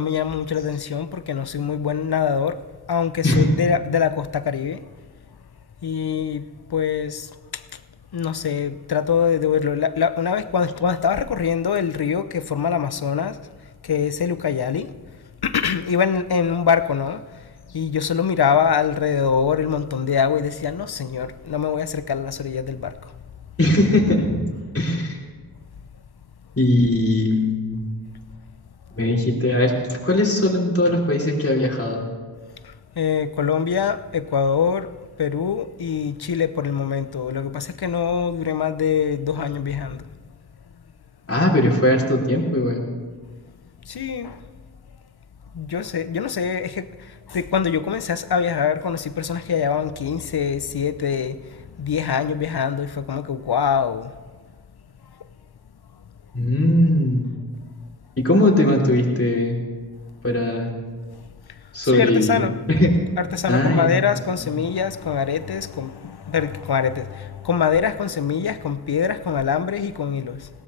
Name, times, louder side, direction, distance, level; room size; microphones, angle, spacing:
voice 1, 0.0-4.8 5.8-7.8 8.1-13.4 13.8-14.9 15.4-17.2 17.7-23.1 32.6-34.9 35.2-40.0 43.9-44.4 45.5-54.1 61.8-62.6 63.2-70.5, left 7 dB, 70° left, 0.7 m, -24 dB
voice 2, 23.6-24.4 24.7-25.2 26.6-27.9 28.9-32.1 41.3-42.8 56.3-57.3 58.2-59.6 60.2-60.7 61.7-62.4 62.7-62.9 63.5-64.0, left 1 dB, 35° left, 3.4 m, -19 dB
20.5 x 17.0 x 3.3 m
cardioid pair, 40°, 40 cm